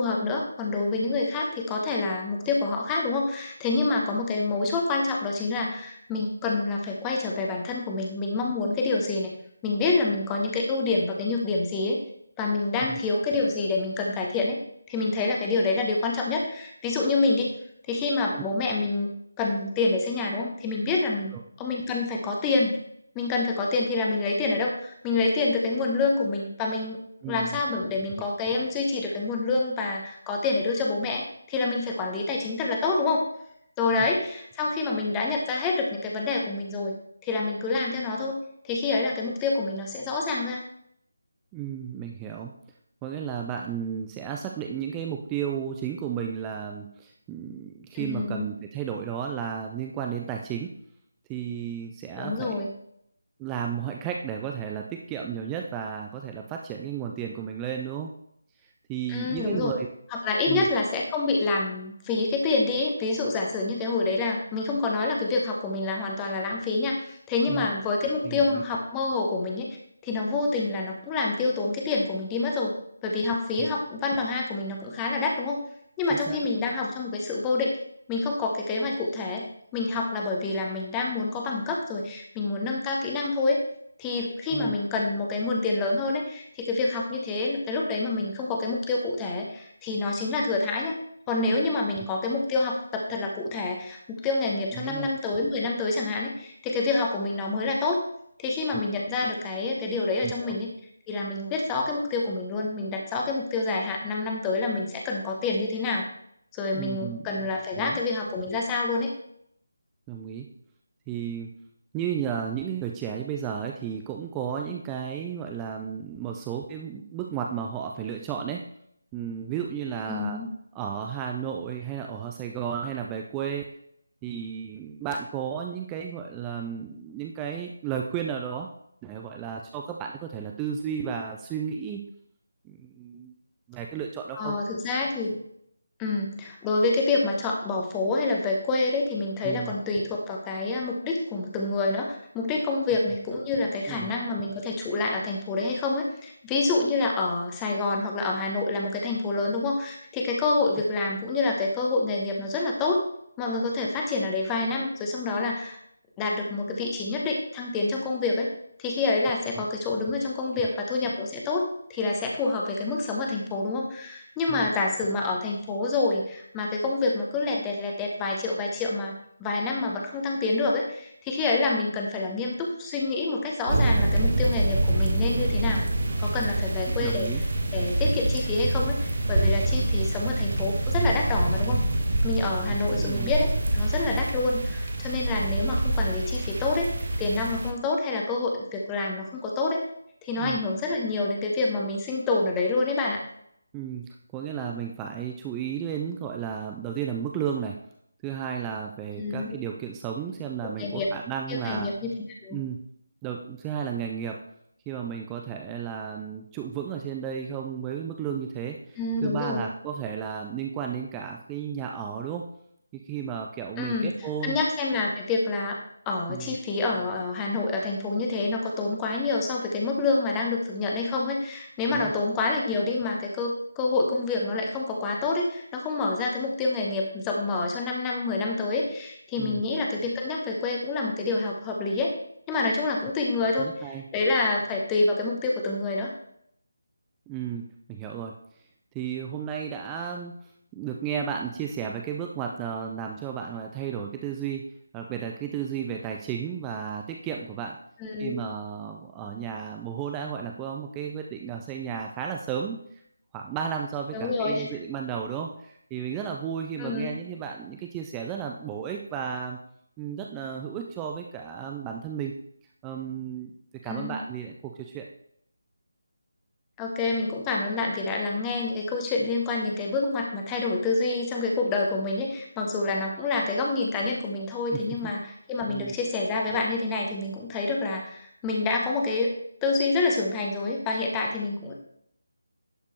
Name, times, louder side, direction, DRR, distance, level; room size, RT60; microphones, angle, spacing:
voice 1, 0.0-9.3 9.6-12.0 12.4-14.6 14.9-17.5 17.9-19.1 19.4-22.8 23.1-27.0 27.2-33.2 33.8-37.0 37.2-40.6 47.9-48.5 52.2-52.7 59.1-59.7 60.1-69.8 70.0-72.7 73.0-75.6 76.0-77.7 78.1-79.5 79.7-83.6 84.0-90.9 91.3-98.0 98.4-100.7 101.1-106.1 106.5-109.1 120.1-120.5 134.4-135.4 136.0-153.0 153.4-155.8 156.2-158.5 158.8-169.1 169.4-175.8 176.2-177.3 177.7-181.8 182.2-186.9 187.2-189.8 190.2-193.2 199.2-199.5 200.8-201.0 201.5-202.1 202.4-202.6 209.0-209.7 213.8-214.1 214.4-215.8 216.1-232.2 232.5-233.7 234.1-236.1 248.0-248.4 254.1-254.7 256.8-257.1 263.9-264.2 266.8-279.3 279.6-281.7, left 3 dB, 15° left, 0 dB, 1.0 m, -27 dB
voice 2, 27.2-27.6 28.2-28.3 34.0-34.1 41.5-42.6 43.0-50.7 51.3-52.5 53.4-58.1 58.9-59.9 60.5-60.7 67.5-67.7 68.2-68.6 73.6-73.7 76.1-76.4 84.5-84.7 92.0-92.1 94.7-95.1 98.7-98.8 100.2-100.6 106.7-107.3 107.8-108.0 110.1-110.5 111.1-111.6 111.9-118.7 119.1-120.4 120.7-123.7 124.2-128.7 129.0-132.0 132.6-133.3 133.7-134.6 139.4-139.7 143.9-144.1 159.5-159.6 160.5-160.6 164.5-164.7 176.9-177.4 182.7-183.3 190.4-190.6 193.7-197.8 198.2-201.9 202.5-202.8 203.2-204.4 204.9-212.5 212.9-214.6 216.3-216.6 221.9-222.1 229.4-229.6 233.5-234.1 237.3-238.4 238.9-247.8 248.2-253.0 253.3-259.6 260.0-262.3 262.8-263.5 263.8-265.1 274.7-274.8 275.6-275.9, right 8 dB, 15° right, 2 dB, 0.4 m, -33 dB
sound 1, 173.7-187.7, right 1 dB, 50° right, 1.0 m, -25 dB
11.0 x 5.1 x 3.2 m, 0.69 s
figure-of-eight pair, 155°, 0 cm